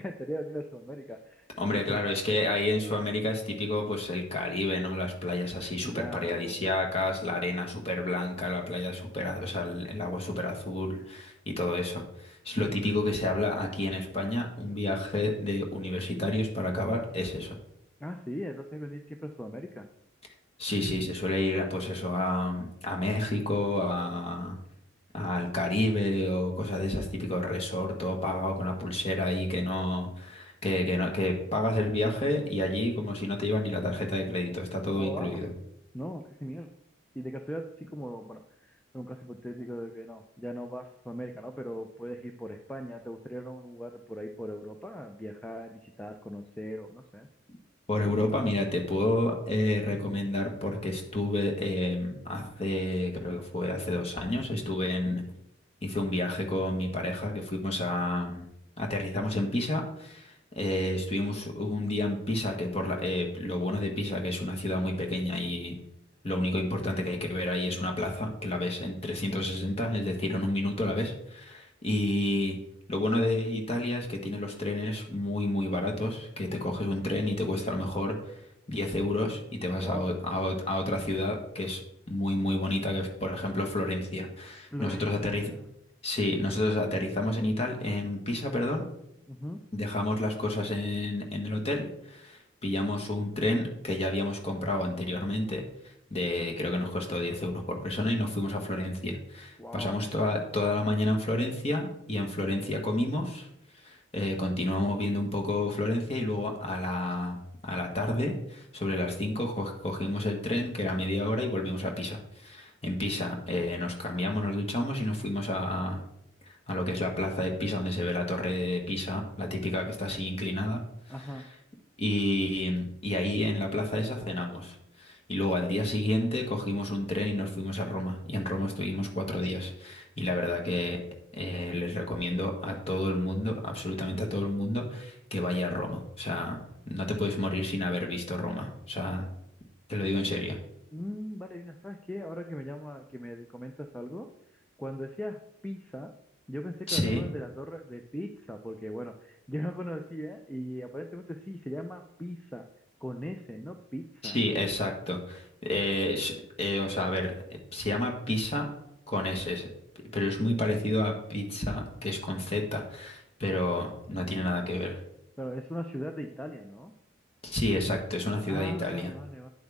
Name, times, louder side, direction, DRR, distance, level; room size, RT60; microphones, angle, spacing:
voice 1, 0.0-1.5 1.7-2.0 5.8-6.6 18.0-19.9 34.9-35.4 35.9-36.7 37.1-47.3 79.8-80.2 84.7-85.6 89.3-89.7 99.6-100.0 121.1-121.5 140.9-146.2 146.5-152.7 153.0-154.4 165.4-167.0 168.5-169.5, equal, 5° left, 4 dB, 0.4 m, -39 dB
voice 2, 1.6-17.5 20.6-24.6 25.1-35.5 47.9-55.2 55.8-58.5 58.8-65.7 66.2-72.6 72.9-78.4 78.7-85.5 86.0-88.8 89.7-103.5 103.8-116.0 116.4-120.8 121.1-121.4 122.0-131.0 131.3-136.6 136.9-139.3 139.9-140.6 146.9-147.3 154.2-158.7 159.1-159.7 160.1-165.0 167.4-169.1, left 1 dB, 30° left, 2 dB, 1.5 m, -30 dB
9.8 x 7.7 x 3.6 m, 0.78 s
head